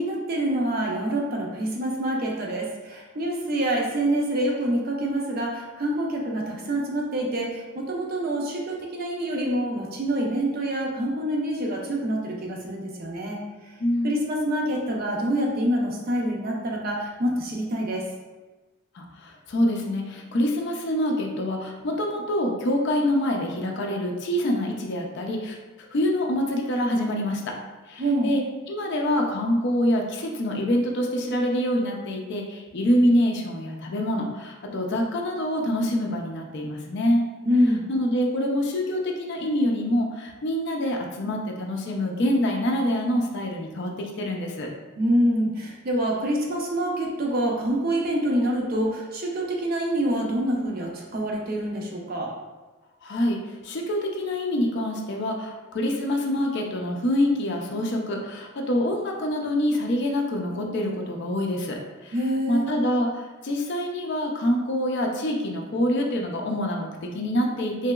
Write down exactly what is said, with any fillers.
祈っているのはヨーロッパのクリスマスマーケットです。ニュースや エスエヌエス でよく見かけますが、観光客がたくさん集まっていて、もともとの宗教的な意味よりも街のイベントや観光のイメージが強くなっている気がするんですよね。うん。クリスマスマーケットがどうやって今のスタイルになったのか、もっと知りたいです。あ、そうですね。クリスマスマーケットはもともと教会の前で開かれる小さな市であったり、冬のお祭りから始まりました。うん。で、今では観光や季節のイベントとして知られるようになっていて、イルミネーションや食べ物、あと雑貨などを楽しむ場になっていますね。うん。なので、これも宗教的な意味よりも、みんなで集まって楽しむ現代ならではのスタイルに変わってきてるんです。うん、ではクリスマスマーケットが観光イベントになると宗教的な意味はどんな風に扱われているんでしょうか？はい、宗教的な意味に関してはクリスマスマーケットの雰囲気や装飾、あと音楽などにさりげなく残っていることが多いです。へまあ、たえ。だ実際には観光や地域の交流っていうのが主な目的になっていて、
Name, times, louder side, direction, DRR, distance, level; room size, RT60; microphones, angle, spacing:
voice 1, 0.0-13.4 14.0-18.0 28.0-28.3 37.4-37.9 45.0-52.3 62.1-62.7, right 1 dB, 45° right, -1 dB, 0.5 m, -26 dB
voice 2, 13.8-14.2 18.9-25.6 25.9-27.6 27.9-28.4 28.7-37.2 37.9-44.7 53.0-62.2 62.5-67.9, left 1 dB, 55° left, 1 dB, 0.4 m, -26 dB
3.2 x 2.8 x 2.3 m, 1.2 s
head